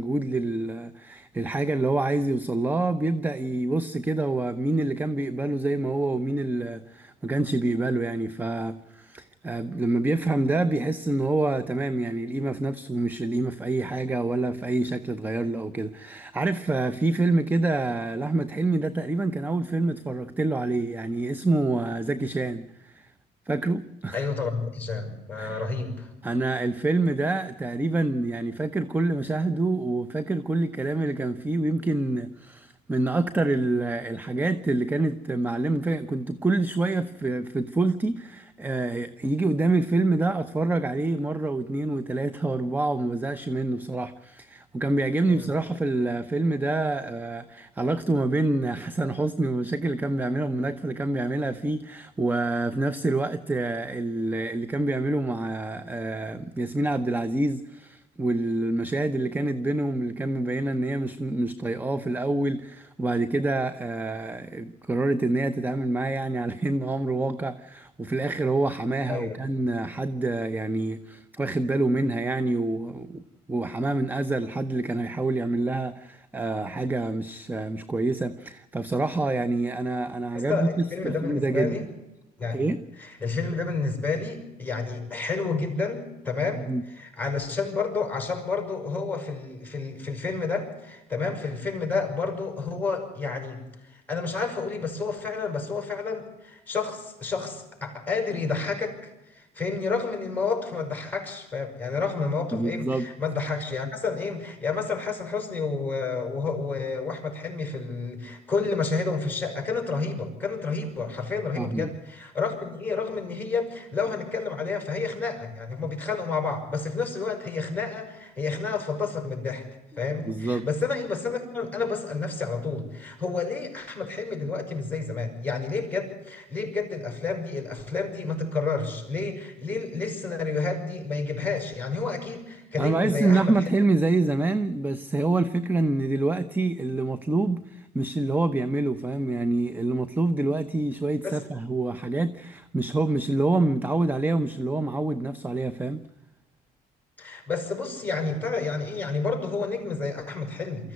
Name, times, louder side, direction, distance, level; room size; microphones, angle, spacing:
voice 1, 0.0-23.1 23.5-24.3 25.4-25.6 26.2-73.2 73.5-81.8 82.5-82.8 86.7-86.8 102.5-103.1 111.6-111.9 120.3-120.7 132.8-146.0, right 2 dB, 10° right, 0.8 m, -26 dB
voice 2, 24.1-26.1 45.3-45.5 69.1-69.4 80.3-81.9 82.4-82.6 83.0-119.7 120.0-133.7 141.2-141.4 147.2-150.9, left 4 dB, 10° left, 6.1 m, -30 dB
23.5 x 14.5 x 9.5 m
cardioid pair, 110°, 17 cm